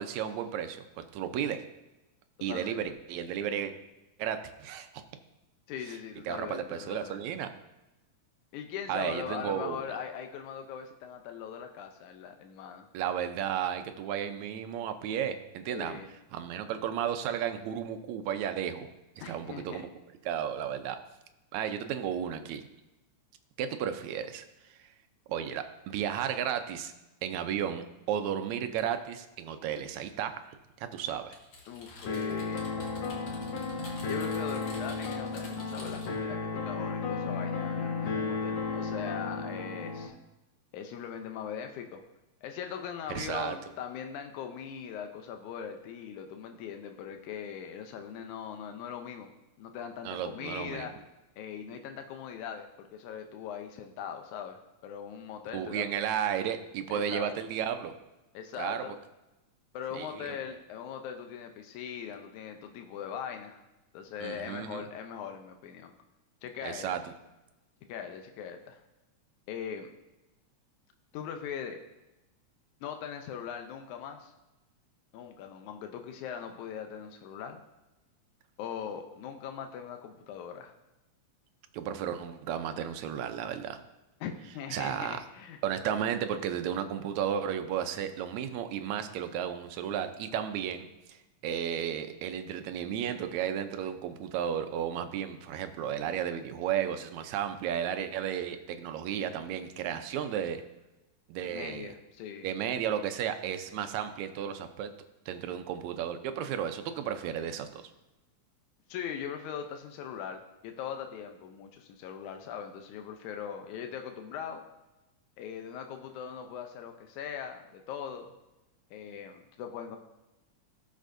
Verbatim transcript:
decía un buen precio, pues tú lo pides. Y delivery, y el delivery es gratis. Sí, sí, sí. Y te ahorra para el precio de gasolina. ¿Y quién sabe? A ver, yo tengo... A lo mejor hay, hay colmados que a veces están hasta el lado de la casa, hermano. La verdad es que tú vayas ahí mismo a pie, ¿entiendes? Sí. A menos que el colmado salga en Jurumucu para allá lejos. Está un poquito como complicado, la verdad. A ver, yo te tengo una aquí. ¿Qué tú prefieres? Oye, la, viajar gratis en avión o dormir gratis en hoteles. Ahí está, ya tú sabes. Uf, eh. Yo prefiero dormir gratis en hoteles, no sabes la comida que tú ahora y esa vaina. O sea, es, es simplemente más benéfico. Es cierto que en avión Exacto. también dan comida, cosas por el estilo, tú me entiendes, pero es que los aviones no, no, no es lo mismo. No te dan tanta no, comida. No Eh, y no hay tantas comodidades, porque eso eres tú ahí sentado, ¿sabes? Pero un motel... Tú en el aire y puedes llevarte el diablo. Exacto. Claro, porque... Pero sí. un hotel, en un hotel tú tienes piscina, tú tienes todo tipo de vainas. Entonces mm-hmm. es mejor, es mejor en mi opinión. Chequea Exacto. esta. Chequea esta, chequea esta. Eh, ¿Tú prefieres no tener celular nunca más? Nunca, nunca. Aunque tú quisieras no pudieras tener un celular. O nunca más tener una computadora. Yo prefiero nunca más tener un celular, la verdad. O sea, honestamente, porque desde una computadora yo puedo hacer lo mismo y más que lo que hago en un celular. Y también eh, el entretenimiento que hay dentro de un computador, o más bien, por ejemplo, el área de videojuegos es más amplia, el área de tecnología también, creación de, de, sí. de media, lo que sea, es más amplia en todos los aspectos dentro de un computador. Yo prefiero eso. ¿Tú qué prefieres de esas dos? Sí, yo prefiero estar sin celular. Yo he estado hasta tiempo, mucho sin celular, ¿sabes? Entonces yo prefiero... Ya yo estoy acostumbrado. Eh, de una computadora uno puede hacer lo que sea, de todo. Eh, tú te puedes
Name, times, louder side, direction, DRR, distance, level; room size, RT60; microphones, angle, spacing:
voice 1, 0.0-1.6 2.4-3.7 4.2-4.9 6.3-7.5 8.9-10.0 12.9-16.0 16.3-18.9 19.3-19.9 20.3-21.0 21.5-22.6 23.6-24.5 25.3-26.9 27.2-30.3 30.8-31.4 43.2-43.6 50.1-50.9 55.5-57.9 58.6-58.8 59.9-60.4 64.2-64.8 66.6-67.0 81.7-83.8 84.7-85.2 85.6-100.6 101.3-101.9 102.4-104.9 105.3-107.8, right 9 dB, 80° right, 8 dB, 2.0 m, -33 dB
voice 2, 2.4-2.8 5.7-7.2 8.5-12.9 15.7-16.1 19.2-19.9 31.7-32.6 34.1-40.1 40.7-42.0 42.4-49.3 49.6-50.9 51.4-54.6 54.8-55.9 56.9-57.4 58.3-58.9 59.7-63.6 63.9-65.9 66.4-66.9 67.9-68.8 69.5-69.9 71.1-71.8 72.8-74.3 75.1-77.6 78.6-80.7 84.2-85.6 101.4-102.5 108.9-114.6 115.4-118.3 118.9-120.0, left 8 dB, 90° left, 5 dB, 2.1 m, -40 dB
Typing, 31.3-36.2, left 2 dB, 45° left, 1.9 m, -48 dB
sound 1, 32.1-40.1, left 4 dB, 70° left, 2.0 m, -34 dB
18.0 x 6.4 x 2.6 m, 1.0 s
omnidirectional pair, 3.4 m